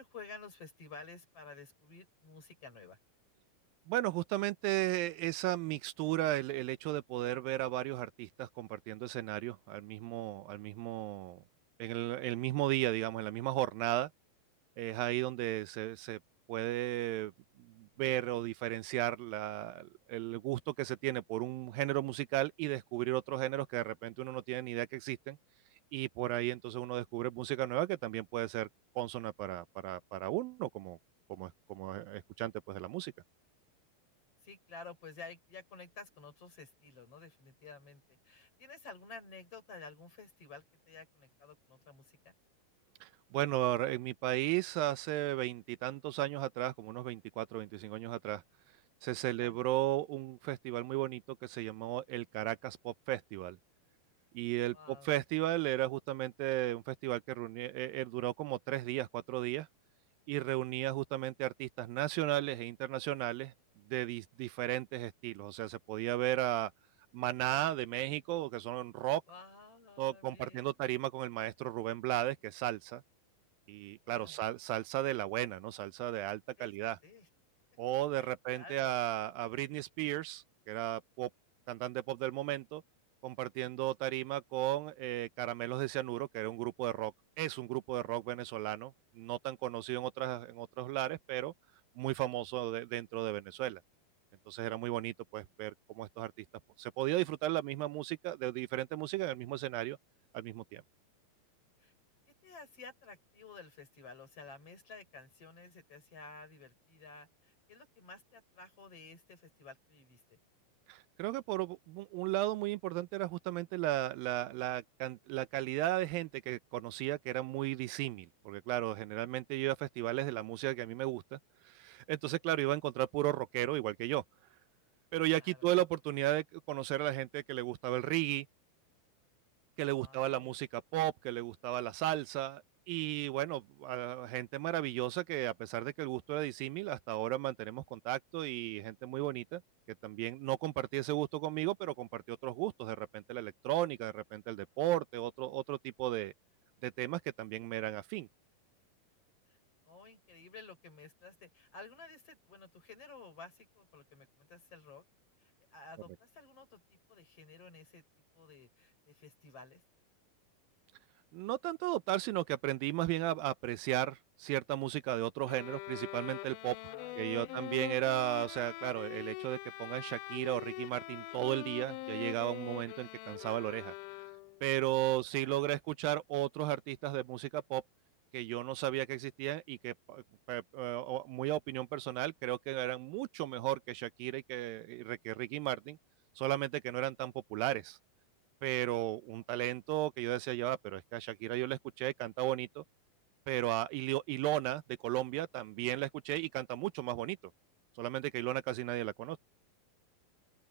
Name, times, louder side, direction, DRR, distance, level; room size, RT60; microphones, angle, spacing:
voice 1, 0.0-3.0 34.4-42.3 49.3-49.6 54.7-55.1 69.3-70.8 74.1-74.4 76.6-77.3 78.1-79.0 83.6-83.7 101.8-101.9 102.4-110.4 125.4-125.7 129.9-130.6 149.5-149.6 149.9-155.0 155.4-158.0 158.3-159.8 166.8-167.6 175.0-175.7, left 4 dB, 40° left, 6.2 m, -53 dB
voice 2, 3.9-11.4 11.8-14.1 14.8-16.2 16.5-17.3 17.8-25.4 25.9-28.7 29.0-31.0 31.3-33.1 43.0-48.4 49.0-53.6 54.3-59.7 60.3-63.5 63.9-66.7 67.1-69.2 70.0-73.0 73.7-77.0 77.8-81.3 81.7-82.8 83.2-87.1 87.4-91.5 92.0-93.8 94.5-96.3 96.8-100.0 100.3-100.8 110.9-121.4 121.7-124.2 125.1-128.5 129.8-132.6 132.9-139.6 140.0-146.3 146.8-148.3 161.3-166.8 167.2-173.9 174.6-177.8 178.3-180.2 180.5-186.0 186.4-188.0 188.6-192.8 193.5-197.4 198.0-199.4, right 15 dB, 80° right, 2.4 m, -35 dB
sound 1, 165.5-174.7, left 20 dB, 85° left, 1.8 m, -43 dB
open air
omnidirectional pair, 4.1 m